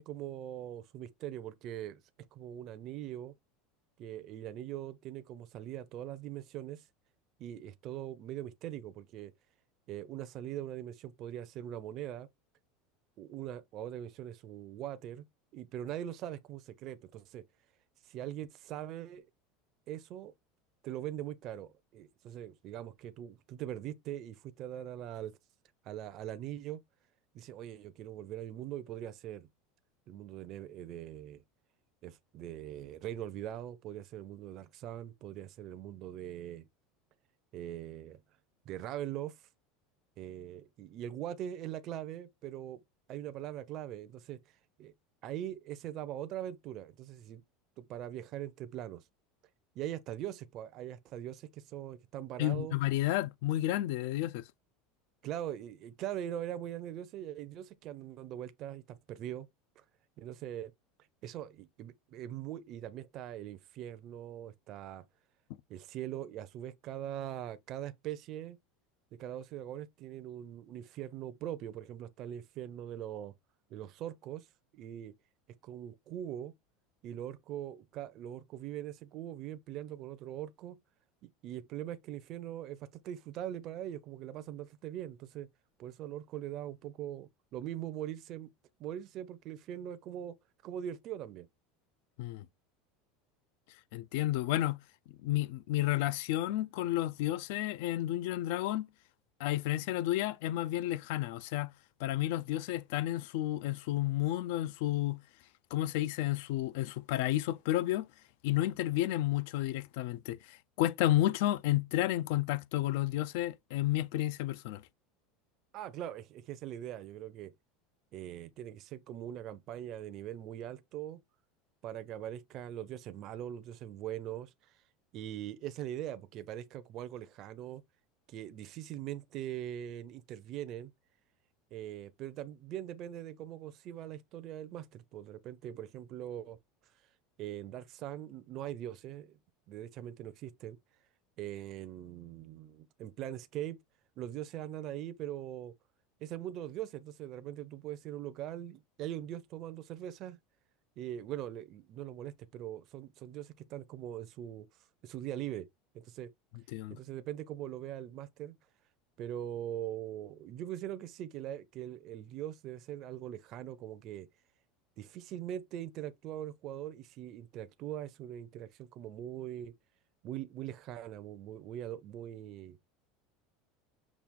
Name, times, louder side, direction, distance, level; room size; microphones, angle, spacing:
voice 1, 0.0-2.0 2.3-3.3 4.0-6.8 7.4-9.3 9.9-12.3 13.2-15.3 15.5-17.4 18.1-19.3 19.9-20.3 20.8-25.3 25.8-26.8 27.3-29.5 30.1-31.4 32.0-36.7 37.5-38.2 38.7-39.4 40.2-42.8 43.1-44.4 44.8-44.9 45.2-47.4 47.8-49.0 49.8-52.8 55.2-59.5 59.8-59.9 60.2-60.7 61.2-65.0 65.7-68.6 69.2-73.3 73.7-74.5 74.7-75.1 75.6-76.5 77.0-80.8 81.2-85.5 85.8-88.5 88.8-90.4 90.6-91.5 115.7-117.5 118.1-121.2 121.8-124.7 125.1-127.8 128.3-130.9 131.7-136.6 137.4-139.4 139.7-140.8 141.4-143.8 144.2-145.7 146.2-150.4 151.0-154.7 155.0-155.7 155.9-156.3 156.9-158.6 159.2-164.3 165.0-169.7 170.2-172.8, right 11 dB, 40° right, 0.5 m, -41 dB
voice 2, 52.4-54.4 92.2-92.5 93.9-94.8 95.2-98.9 99.4-101.7 102.0-105.2 105.7-108.1 108.4-114.8 156.7-157.0, left 14 dB, 65° left, 0.4 m, -31 dB
6.0 x 2.4 x 3.5 m
supercardioid pair, 155°, 0 cm